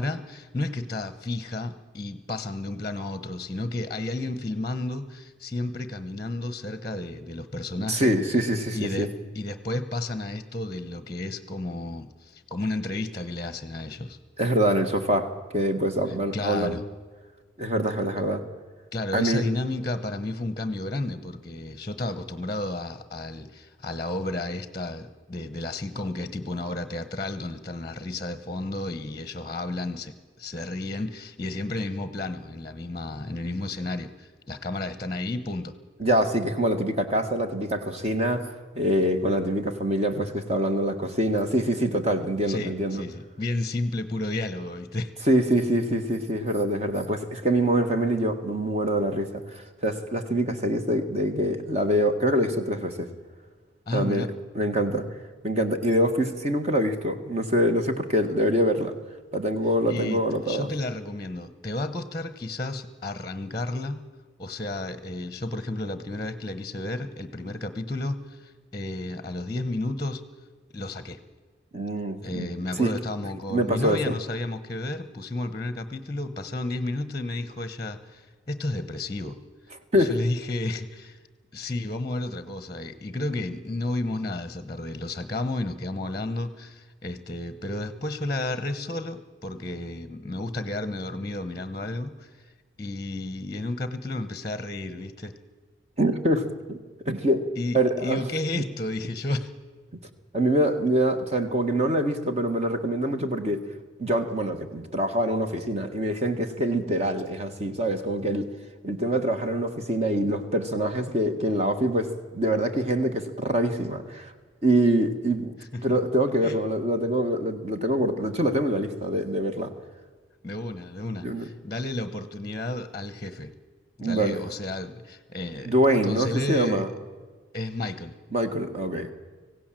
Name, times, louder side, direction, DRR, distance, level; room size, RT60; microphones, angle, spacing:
voice 1, 0.0-8.1 8.7-9.1 9.3-14.2 16.3-16.8 18.9-35.7 42.5-45.3 53.9-54.3 59.9-64.0 64.4-70.2 70.7-71.2 72.2-79.4 79.9-81.2 81.5-92.5 92.8-95.3 97.6-99.5 115.7-116.0 116.4-116.6 120.4-123.5 124.0-125.7 126.0-126.8 127.5-128.1, left 2 dB, 20° left, 12 dB, 1.0 m, -32 dB
voice 2, 7.9-9.1 14.4-16.8 17.6-18.4 19.1-19.4 36.0-43.0 45.3-53.1 53.9-54.3 54.6-55.1 55.4-58.9 59.3-60.7 71.7-72.5 72.8-72.9 73.5-74.2 79.9-80.1 96.0-96.8 97.1-97.4 97.7-98.2 98.5-98.6 100.3-103.6 104.0-108.5 108.8-114.3 114.6-115.5 115.8-119.7 121.2-121.5 124.0-124.4 125.7-126.9 128.3-129.1, right 1 dB, 35° right, 7 dB, 1.7 m, -25 dB
25.5 x 17.0 x 7.6 m, 1.5 s
head